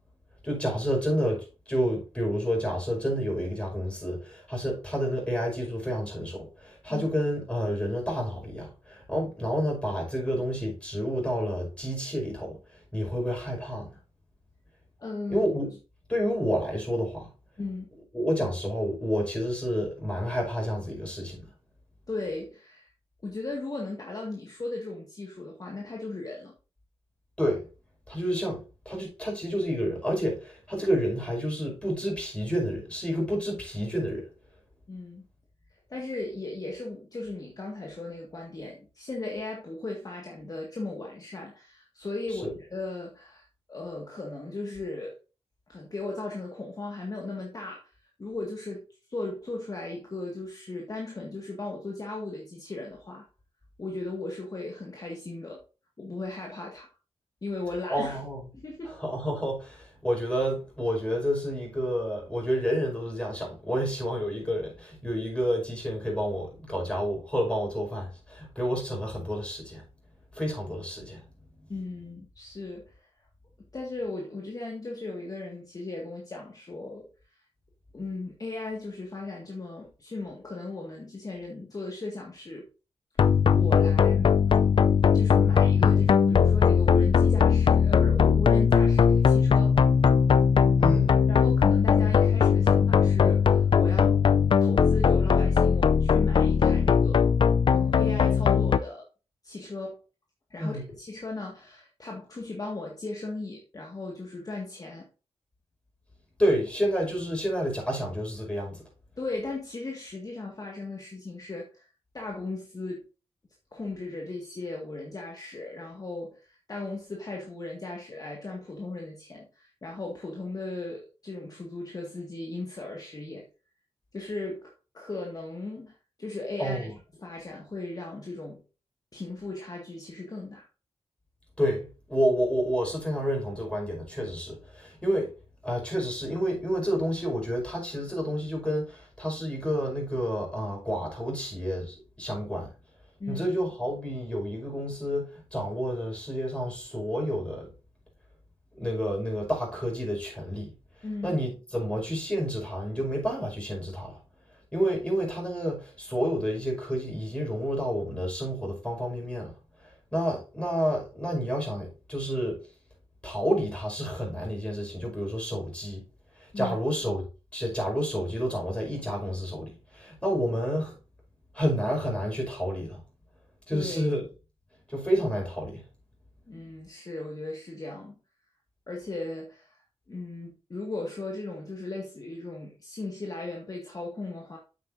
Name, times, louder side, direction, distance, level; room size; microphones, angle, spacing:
voice 1, 0.4-13.9 15.3-15.7 16.1-17.3 18.1-21.5 27.4-27.7 28.1-34.2 42.3-42.5 57.9-58.4 58.8-69.8 70.3-71.2 90.8-91.2 100.6-100.9 106.4-108.8 126.6-126.9 131.6-135.3 135.6-142.7 143.3-147.7 148.7-150.7 151.2-154.2 154.7-159.5 159.8-162.6 163.2-166.0 166.4-167.2 167.5-171.0 171.5-173.0 173.7-174.3 174.9-175.9, equal, 10° left, 5.3 m, -29 dB
voice 2, 15.0-15.5 17.6-17.9 22.1-22.9 23.2-26.5 34.9-35.2 35.9-45.2 45.7-48.8 49.1-53.3 53.8-55.6 56.0-56.9 57.4-58.2 58.5-58.9 71.7-73.1 73.7-77.4 77.9-82.7 83.5-84.5 85.1-89.8 91.3-94.2 94.6-97.3 97.7-99.1 99.4-100.0 100.5-105.1 109.2-111.9 112.1-113.1 113.7-123.5 124.1-128.6 129.1-130.7 143.2-143.5 151.0-151.4 166.5-166.8 173.7-174.1 176.5-178.2 178.9-179.8 180.1-184.6, left 2 dB, 35° left, 1.8 m, -37 dB
sound 1, 83.2-98.8, left 6 dB, 55° left, 0.5 m, -20 dB
8.4 x 8.3 x 2.7 m
wide cardioid pair, 95°, 10 cm